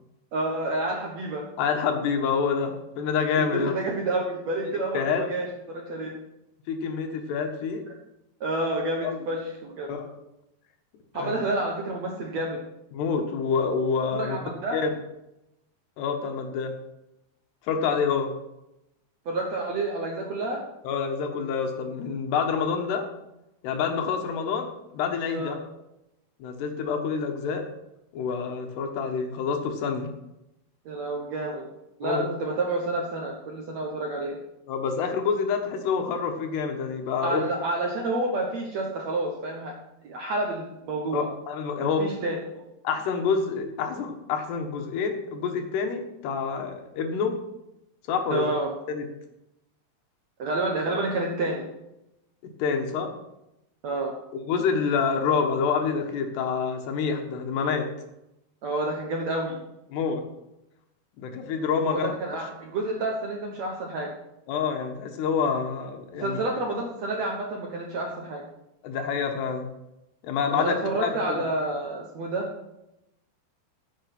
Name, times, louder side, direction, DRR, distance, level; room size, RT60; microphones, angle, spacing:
voice 1, 0.3-1.5 3.4-6.2 8.4-10.0 11.1-12.6 14.1-14.9 19.3-20.6 25.3-25.6 30.9-31.7 32.0-34.4 37.2-39.8 40.0-41.3 41.8-42.4 48.3-48.7 50.4-51.7 53.8-54.1 58.6-59.6 61.8-64.1 66.2-68.4 70.5-72.5, right 2 dB, 65° right, 0 dB, 1.8 m, -29 dB
voice 2, 1.6-3.7 4.9-5.2 6.7-7.9 9.0-9.2 9.9-10.1 11.2-11.4 12.9-14.4 14.7-14.9 16.0-16.7 17.6-18.3 20.9-23.1 23.6-25.6 26.4-27.6 28.1-30.1 32.0-32.3 34.7-37.4 41.1-42.1 42.8-47.4 48.1-48.5 48.9-49.1 52.6-53.1 54.3-57.9 59.9-60.2 61.2-62.1 62.4-62.5 64.5-66.4 68.8-69.7 70.2-71.5, left 6 dB, 80° left, 4 dB, 3.5 m, -27 dB
11.0 x 8.1 x 6.0 m, 0.89 s
omnidirectional pair, 4.7 m